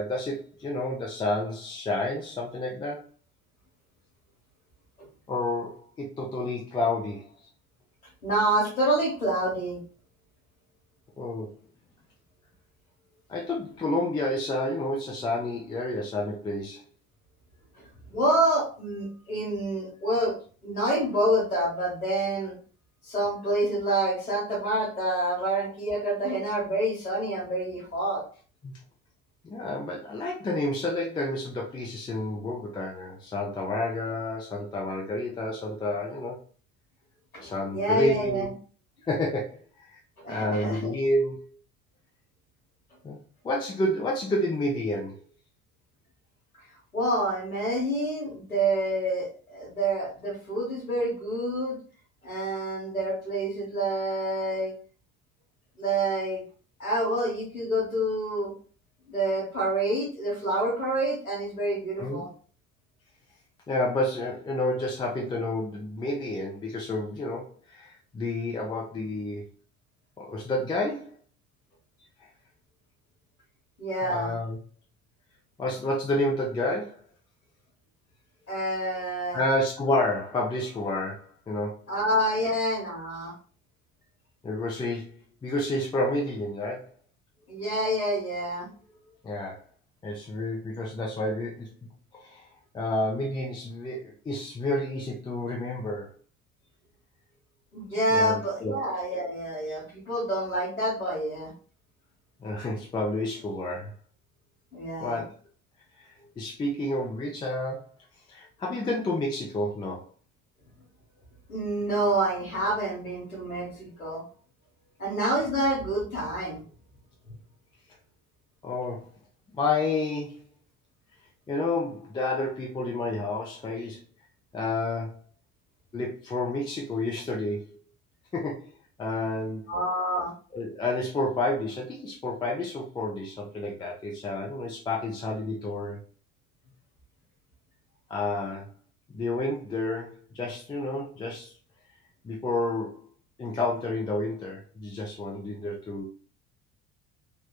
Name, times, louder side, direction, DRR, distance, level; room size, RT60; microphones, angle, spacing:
voice 1, 0.0-3.1 5.3-7.3 11.2-11.5 13.3-16.9 28.6-28.7 29.4-36.4 37.4-38.5 39.1-39.6 39.9-40.0 40.3-41.4 43.0-43.2 43.4-45.2 62.0-62.2 63.7-69.5 70.2-71.2 74.0-74.6 75.6-77.0 79.3-81.9 84.4-85.1 85.4-86.9 89.2-89.6 90.0-91.7 92.1-92.5 92.7-96.1 98.1-98.8 102.4-103.9 105.0-105.3 106.0-106.1 106.4-107.9 108.3-110.0 118.6-119.1 119.5-120.5 121.5-124.0 124.5-125.1 125.9-127.8 128.3-128.7 129.0-129.6 130.5-136.0 138.1-138.7 139.1-141.5 142.2-143.0 143.4-146.0, left 2 dB, 10° left, -1 dB, 0.4 m, -30 dB
voice 2, 8.2-9.8 18.1-20.3 20.6-22.6 23.0-28.2 37.3-38.5 40.2-40.9 46.9-51.8 52.2-54.7 55.8-56.4 56.8-58.5 59.1-62.3 73.8-74.3 78.5-79.4 81.9-83.3 87.5-88.7 97.7-101.5 104.7-105.2 111.5-114.2 115.0-116.6 129.7-130.3, right 1 dB, 90° left, -4 dB, 1.0 m, -27 dB
2.8 x 2.1 x 2.2 m, 0.39 s
figure-of-eight pair, 60°, 42 cm